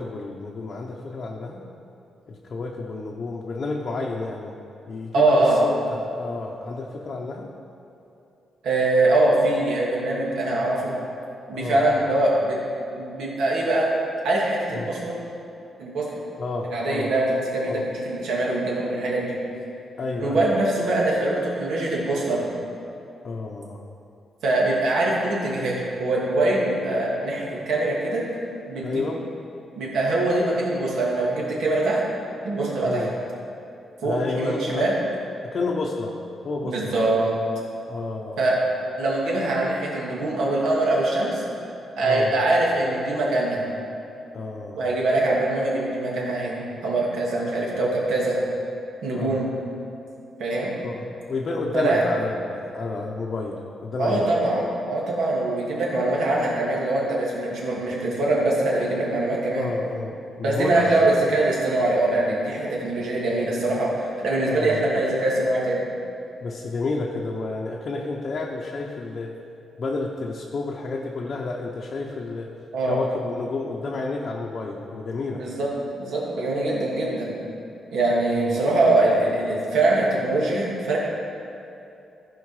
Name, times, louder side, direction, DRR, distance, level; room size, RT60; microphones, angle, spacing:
voice 1, 0.0-1.6 2.3-4.5 4.9-7.5 11.5-12.1 14.7-14.9 16.3-17.1 17.6-17.8 20.0-20.5 23.2-23.8 28.8-29.2 32.8-33.1 34.0-35.0 35.4-36.2 36.4-36.9 37.9-38.4 42.0-42.4 44.3-44.8 49.1-49.4 50.8-54.3 59.5-60.9 64.5-64.8 66.4-69.3 69.8-72.5 72.9-75.4 78.3-78.6, left 3 dB, 40° left, -2 dB, 0.7 m, -30 dB
voice 2, 5.1-5.6 8.6-10.9 11.5-12.6 13.0-13.9 14.2-15.2 15.8-16.2 16.7-19.4 20.2-22.5 24.4-28.2 28.7-29.0 29.8-32.0 32.4-33.0 34.0-34.9 36.6-37.3 38.4-38.6 39.0-41.4 42.0-43.6 44.7-48.4 49.0-49.5 50.4-50.7 51.7-52.0 54.0-59.7 60.4-65.8 72.7-73.0 75.3-75.7 75.9-77.4 77.9-81.0, right 2 dB, 80° right, -4 dB, 2.3 m, -23 dB
14.5 x 5.1 x 4.8 m, 2.8 s
wide cardioid pair, 160°, 0 cm